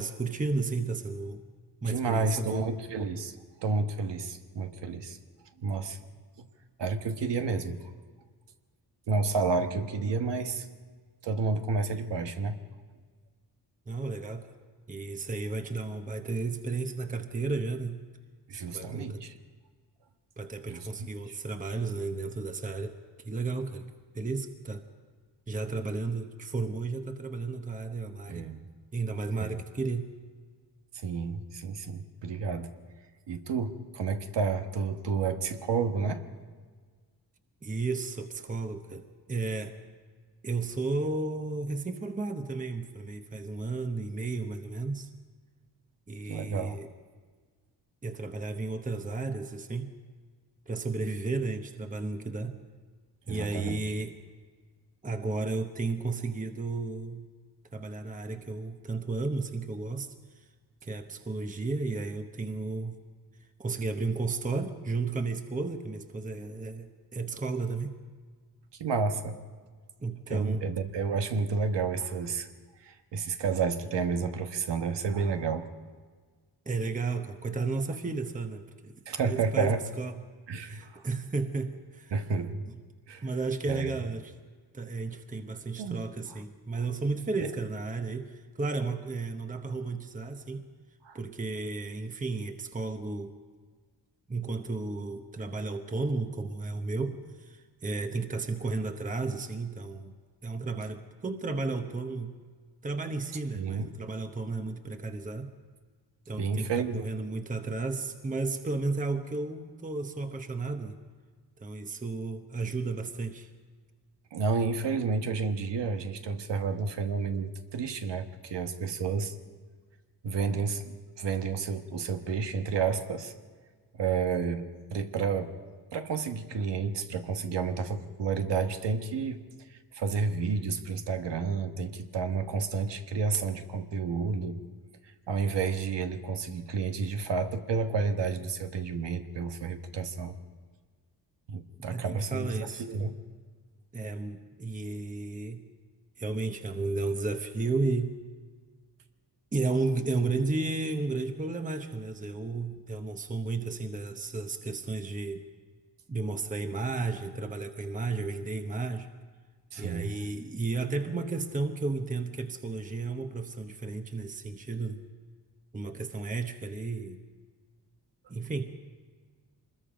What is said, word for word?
curtindo, assim, tá sendo uma Demais, experiência estou muito nova. feliz. Estou muito feliz, muito feliz. Nossa, era o que eu queria mesmo. Não o salário que eu queria, mas todo mundo começa de baixo, né? Não, legal. E isso aí vai te dar uma baita experiência na carteira já, né? Vai colocar Justamente, até pra te conseguir justamente. outros trabalhos, né, dentro dessa área. Que legal, cara. Feliz que tá já trabalhando, te formou e já tá trabalhando na tua área, é uma área, e ainda mais uma área que tu queria. Sim, sim, sim. Obrigado. E tu, como é que tá? Tu, tu é psicólogo, né? Isso, sou psicólogo, cara. É, eu sou recém-formado também, me formei faz um ano e meio, mais ou menos. Que legal. E eu trabalhava em outras áreas, assim, para sobreviver, né? A gente trabalha no que dá. E Exatamente. aí, agora eu tenho conseguido trabalhar na área que eu tanto amo, assim, que eu gosto, que é a psicologia. E aí eu tenho consegui abrir um consultório junto com a minha esposa, que a minha esposa é, é, é psicóloga também. Que massa. Eu, Então, eu, eu acho muito legal esses, esses casais que têm a mesma profissão. Deve ser bem legal. é legal, cara. Coitada da nossa filha só, né? Porque dois pais psicólogos. Mas acho que é legal. acho que tá- A gente tem bastante troca, assim. Mas eu sou muito feliz, cara, na área aí. Claro, é uma- é, não dá pra romantizar, assim, porque, enfim, é psicólogo, enquanto trabalho autônomo, como é o meu, é, tem que estar sempre correndo atrás, assim. Então, é um trabalho. Todo trabalho autônomo, trabalho em si, né? Mas o Sim, trabalho autônomo é muito precarizado. Então, tu sim, tem que estar infeliz. correndo muito atrás, mas pelo menos é algo que eu tô, sou apaixonado, né? Então, isso ajuda bastante. Não, e infelizmente hoje em dia a gente tem observado um fenômeno muito triste, né? Porque as pessoas vendem, vendem o seu, o seu peixe, entre aspas, para conseguir clientes, para conseguir aumentar sua popularidade, tem que fazer vídeos para o Instagram, tem que estar numa constante criação de conteúdo, ao invés de ele conseguir clientes de fato pela qualidade do seu atendimento, pela sua reputação. Nem Acaba me sendo um fala desafio, isso. né? É, e realmente é um, é um desafio e, e é um, é um grande, um grande problemático mesmo. Eu, eu não sou muito assim dessas questões de, de mostrar imagem, trabalhar com a imagem, vender imagem. E Sim, aí, e até por uma questão que eu entendo que a psicologia é uma profissão diferente nesse sentido, né? Uma questão ética ali, enfim.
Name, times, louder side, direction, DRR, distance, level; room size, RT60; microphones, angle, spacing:
voice 1, 0.0-1.4 1.8-2.7 13.9-14.5 14.9-18.1 18.5-19.3 20.4-23.0 23.2-23.9 24.1-24.8 25.5-28.5 28.9-30.2 37.6-39.8 40.4-45.1 46.1-46.9 48.0-50.0 50.7-52.6 53.3-54.2 55.0-57.3 57.7-60.4 60.8-63.0 63.6-68.0 70.0-70.6 76.7-80.2 80.6-82.1 82.7-82.8 83.2-84.3 84.7-90.7 91.1-93.4 94.3-100.1 100.4-102.4 102.8-105.5 106.3-111.0 111.6-113.5 141.8-142.9 143.9-145.7 146.2-148.2 149.5-155.5 156.1-159.1 159.8-165.1 165.7-167.2 168.3-168.8, right 3 dB, 20° right, 6 dB, 1.0 m, -33 dB
voice 2, 1.8-5.2 5.6-6.0 6.4-6.5 6.8-7.9 9.1-10.7 11.2-12.6 18.5-19.3 20.7-20.9 21.3-21.4 28.3-28.6 29.4-29.6 31.0-32.7 33.3-36.2 46.3-46.8 53.3-53.8 68.8-69.4 70.3-72.5 72.8-75.7 79.1-79.8 80.5-81.1 82.1-82.7 83.1-83.2 83.7-84.0 85.8-86.0 86.3-86.4 87.4-87.5 91.0-91.2 103.5-103.9 106.4-107.1 114.3-119.3 120.2-123.3 123.9-124.6 124.9-125.5 125.9-129.4 129.7-134.6 135.0-140.4 141.5-143.2 159.7-160.1, right 5 dB, 90° right, 6 dB, 1.4 m, -31 dB
24.5 x 21.0 x 5.1 m, 1.5 s
wide cardioid pair, 120°, 41 cm